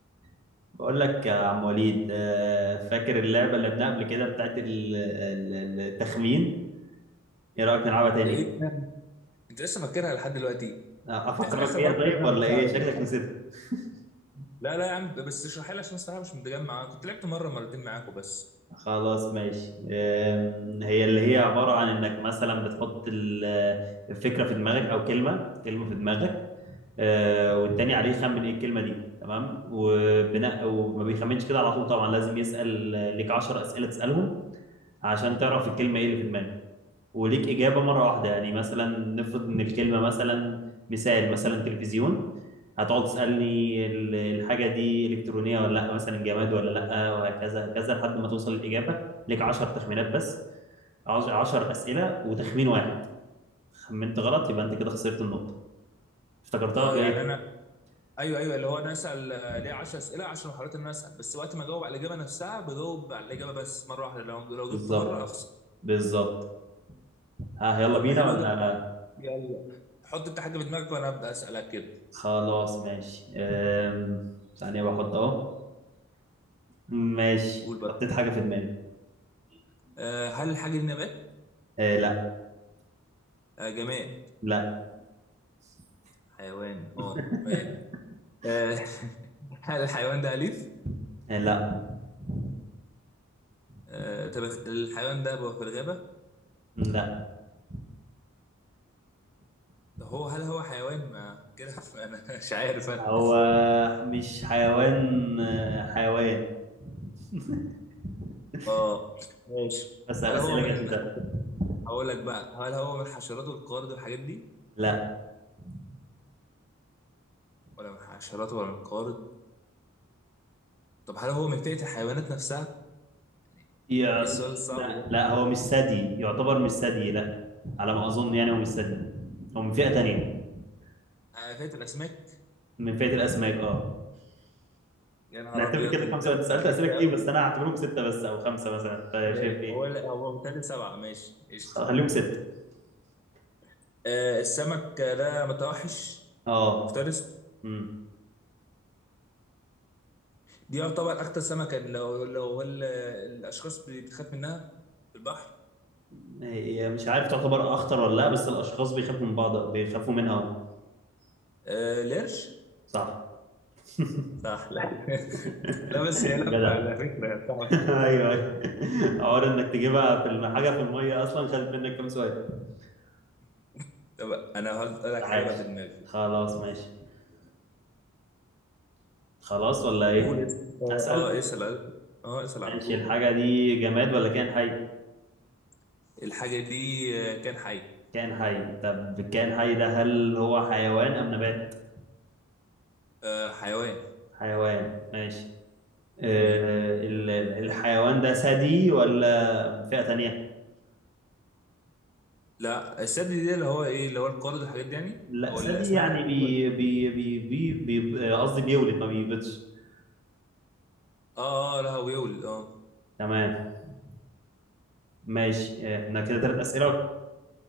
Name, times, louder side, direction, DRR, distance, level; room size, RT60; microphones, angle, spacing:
voice 1, 0.8-6.5 7.6-8.4 11.1-13.2 13.5-13.8 14.4-14.5 18.7-23.8 24.1-26.3 27.0-28.9 29.2-34.3 35.0-36.5 37.1-40.6 40.9-42.2 42.8-49.0 49.3-50.3 51.1-53.0 53.8-55.4 56.5-57.1 59.5-59.6 64.7-65.0 65.8-66.3 67.6-68.8 72.1-74.2 74.6-75.4 76.9-77.6 78.0-78.7 81.8-82.2 84.4-84.7 87.0-87.8 88.4-88.5 90.9-91.0 91.3-92.5 96.8-97.1 97.7-97.8 103.0-106.4 106.8-107.6 108.0-108.7 110.1-111.3 111.6-111.8 114.8-115.0 115.7-115.8 123.9-124.4 124.7-127.2 127.7-130.4 132.8-133.8 135.5-139.7 141.6-142.3 146.5-146.8 147.6-147.9 156.1-160.5 162.9-163.1 163.9-164.5 165.6-166.7 167.7-172.6 175.2-175.5 176.1-176.9 179.4-180.3 181.1-181.3 182.7-184.8 188.1-191.6 194.4-195.4 196.2-200.3 205.3-209.6 213.2-213.5 215.3-216.9, right 1 dB, 35° right, 3 dB, 2.2 m, -26 dB
voice 2, 8.2-8.8 9.5-10.8 11.4-13.1 14.6-18.4 56.7-57.4 58.2-65.4 67.9-68.5 69.2-69.7 70.0-71.9 77.6-77.9 80.0-81.1 83.6-84.1 86.4-87.1 87.4-87.6 88.4-89.1 89.4-90.6 93.9-96.0 100.0-103.0 108.6-109.9 110.3-110.9 111.9-114.4 117.8-119.3 121.1-122.7 124.2-125.0 131.3-132.1 135.3-136.1 136.5-136.6 136.9-137.2 139.2-141.7 144.0-146.2 146.8-147.2 150.5-154.6 155.1-155.5 161.6-162.5 164.4-165.5 165.9-167.7 173.7-173.8 174.2-175.9 180.2-180.5 180.8-181.8 182.2-183.0 186.2-187.8 193.2-194.0 196.4-196.6 202.6-205.1 205.5-206.5 211.4-212.7, left 1 dB, 15° left, 5 dB, 1.6 m, -33 dB
22.5 x 14.5 x 4.5 m, 1.0 s
head